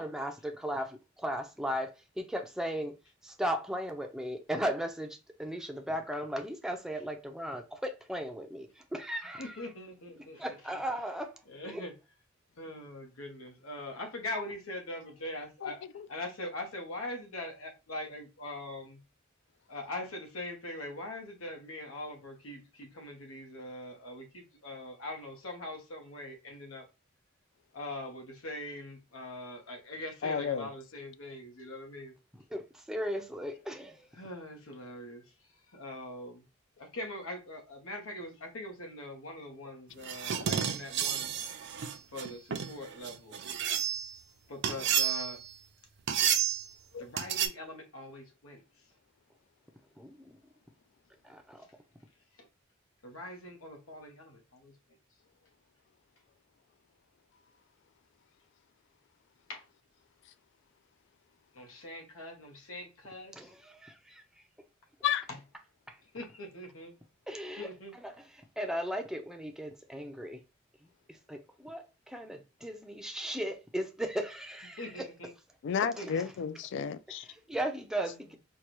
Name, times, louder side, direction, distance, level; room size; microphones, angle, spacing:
voice 1, 0.0-3.0 3.2-9.5 10.4-11.4 11.7-11.8 32.5-34.1 50.0-50.4 51.2-51.7 63.4-64.2 65.9-66.0 67.3-67.7 67.9-68.1 68.6-70.4 71.1-74.9 75.9-76.2 77.3-78.4, equal, 5° right, 0.4 m, -36 dB
voice 2, 9.4-10.8 11.5-11.9 12.6-15.8 16.1-19.0 19.7-26.9 27.7-32.1 34.1-36.4 36.8-41.3 42.1-43.6 44.5-45.4 47.0-48.9 52.4-52.5 53.0-54.8 59.5-59.6 61.5-63.5 65.3-65.4 66.1-66.9 67.6-67.9 74.8-75.3 76.0-76.3 78.1-78.4, left 1 dB, 90° left, 1.1 m, -42 dB
voice 3, 15.6-16.1 30.2-30.7 46.9-47.0 65.0-65.3 75.6-77.3, left 7 dB, 60° left, 0.3 m, -32 dB
sound 1, 40.0-44.2 44.6-45.5 46.1-46.7 47.2-47.5, right 8 dB, 60° right, 0.5 m, -31 dB
4.5 x 2.3 x 3.0 m
head